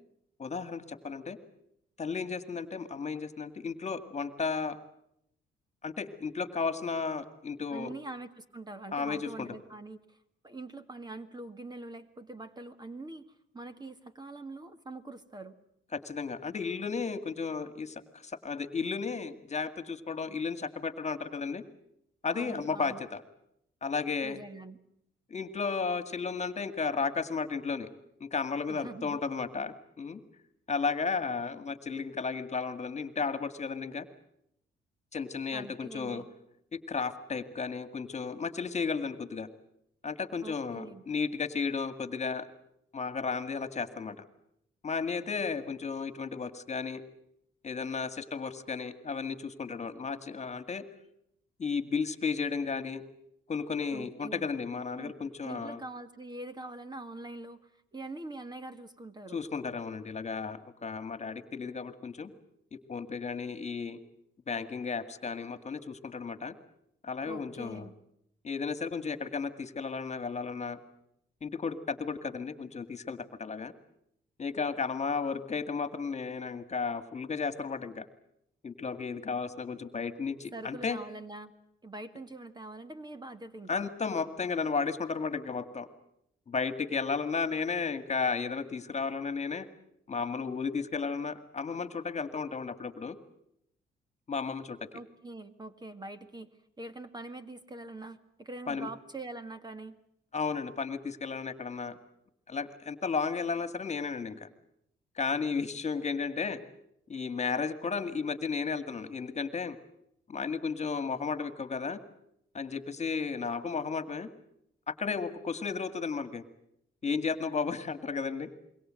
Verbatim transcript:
ఉదాహరణకు చెప్పాలంటే, తల్లి ఏం చేస్తుందంటే, అమ్మ ఏం చేస్తుందంటే, ఇంట్లో వంట అంటే ఇంట్లోకి కావాల్సిన ఇంటూ అన్నీ ఆమె చూసుకుంటారు. అంటే ఆమె వంట వంటలు చూసుకుంటది. కానీ, ఇంట్లో పని అంట్లు, గిన్నెలు లేకపోతే బట్టలు అన్నీ మనకి సకాలంలో సమకూరుస్తారు. ఖచ్చితంగా. అంటే ఇల్లుని కొంచెం ఈ స స అదే ఇల్లుని జాగ్రత్తగా చూసుకోవడం, ఇల్లుని చక్కబెట్టడం అంటారు కదండీ! అది అవును. అమ్మ అవును. బాధ్యత. అలాగే నిజంగానే. ఇంట్లో చెల్లుందంటే ఇంకా రాకాసి మాట ఇంట్లోని. ఇంకా అన్నల మీద అరుత్తా ఉంటదమాట. హ్మ్. అలాగా మా చెల్లి ఇంక అలాగే ఇంట్లో అలా ఉంటదండి. ఇంటి ఆడపడుచు కదండీ ఇంకా. చిన్న చిన్నయి అంటే అంతే కొంచెం మరి. ఈ క్రాఫ్ట్ టైప్ గాని, కొంచెం మా చెల్లి చేయగలదండి కొద్దిగా. అంటే కొంచెం ఓకే. నీట్‌గా చేయడం, కొద్దిగా మాకు రానిది అలా చేస్తదనమాట. మా అన్నయ్య అయితే కొంచెం ఇటువంటి వర్క్స్ గాని, ఏదన్నా సిస్టమ్ వర్క్స్ గాని అవన్నీ చూసుకుంటాడు. మా చె ఆహ్, అంటే ఈ బిల్స్ పే చేయడం గాని, కొన్ని కొన్ని ఓకే. ఉంటాయి కదండీ! మా నాన్నగారు కొంచెం ఇంట్లో ఆహ్, కావాల్సిన ఏది కావాలన్నా ఆన్‌లైన్‌లో ఇయన్నీ మీ అన్నయ్య గారు చూసుకుంటారు. చూసుకుంటారు. అవునండి. ఇలాగా ఒక మా డ్యాడీకి తెలీదు కాబట్టి కొంచెం ఈ ఫోన్‌పే గాని, ఈ బ్యాంకింగ్ యాప్స్ కానీ మొత్తం అన్నీ చూసుకుంటాడనమాట. అలాగే కొంచెం ఓకే. ఏదైనా సరే కొంచెం ఎక్కడికన్నా తీసుకెళ్ళాలన్నా, వెళ్ళాలన్నా ఇంటి కొడుకు పెద్ద కొడుకు కదండీ! కొంచెం తీసుకెళ్తారనమాట అలాగా. ఇక కనమా వర్క్ అయితే మాత్రం నేనింకా ఫుల్‌గా చేస్తాననమాట ఇంకా. ఇంట్లోకి ఏది కావాల్సిన కొంచెం బయట నుంచి సరుకులు అంటే కావాలన్నా, బయట నుంచి ఏమైనా తేవాలంటే మీ బాధ్యత ఇంకా. అంతా మొత్తం ఇంక నన్ను వాడేసుకుంటారనమాట ఇంక మొత్తం. బయటికెళ్ళాలన్నా నేనే, ఇంకా ఏదైనా తీసుకురావాలన్నా నేనే, మా అమ్మని ఊరికి తీసుకెళ్ళాలన్నా అమ్మమ్మని చూడటానికి వెళ్తా ఉంటామండి అప్పుడప్పుడు. మా అమ్మమ్మని చూడటానికి. ఓకే. ఓకే. బయటికి ఎక్కడికైనా పని మీద తీసుకెళ్ళాలన్నా, ఎక్కడైనా పని డ్రాప్ చేయాలన్నా కానీ అవునండి. పని మీద తీసుకెళ్ళాలన్నా ఎక్కడన్నా, అలా ఎంత లాంగ్ ఎళ్ళాలన్నా సరే నేనేనండి ఇంక. కానీ ఈ విషయం ఇంకేంటంటే, ఈ మ్యారేజ్‌కి కూడా ఈ మధ్య నేనే ఎళ్తున్నాను. ఎందుకంటే, మా ఆయనకి కొంచెం మొహమాటం ఎక్కువ కదా! అని చెప్పేసి నాకు మొహమాటమే. అక్కడే ఒక క్వెషన్ ఎదురవుతదండి మనకి. "ఏం చేత్తన్నావు బాబు" అని అంటారు కదండీ!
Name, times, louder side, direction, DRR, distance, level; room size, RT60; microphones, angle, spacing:
voice 1, 0.4-1.4 2.0-4.8 5.8-7.9 8.9-9.5 15.9-21.6 22.2-23.2 23.8-24.4 25.3-27.9 28.2-30.2 30.7-34.1 35.1-36.2 36.7-39.5 40.0-42.5 42.9-44.2 44.8-47.0 47.6-50.8 51.6-53.0 53.5-55.8 59.3-62.3 62.9-64.0 64.5-66.5 67.0-67.9 68.4-70.8 71.4-73.7 74.4-78.1 78.6-81.0 83.7-85.9 86.5-89.7 90.1-93.2 94.3-94.8 98.7-98.9 100.3-102.0 102.5-104.5 105.2-106.6 107.1-109.8 110.3-112.0 112.5-114.3 114.9-116.4 117.0-118.5, left 5 dB, 35° left, 11 dB, 2.1 m, -34 dB
voice 2, 7.7-15.6 22.3-23.0 24.2-24.8 28.7-29.2 35.5-36.3 40.4-41.0 53.9-54.5 55.0-55.1 55.4-59.4 67.3-68.0 80.5-81.5 81.8-83.8 94.9-96.5 96.8-100.0, right 2 dB, 20° right, 9 dB, 1.8 m, -44 dB
26.5 x 23.0 x 7.7 m, 0.75 s
cardioid pair, 90°, 20 cm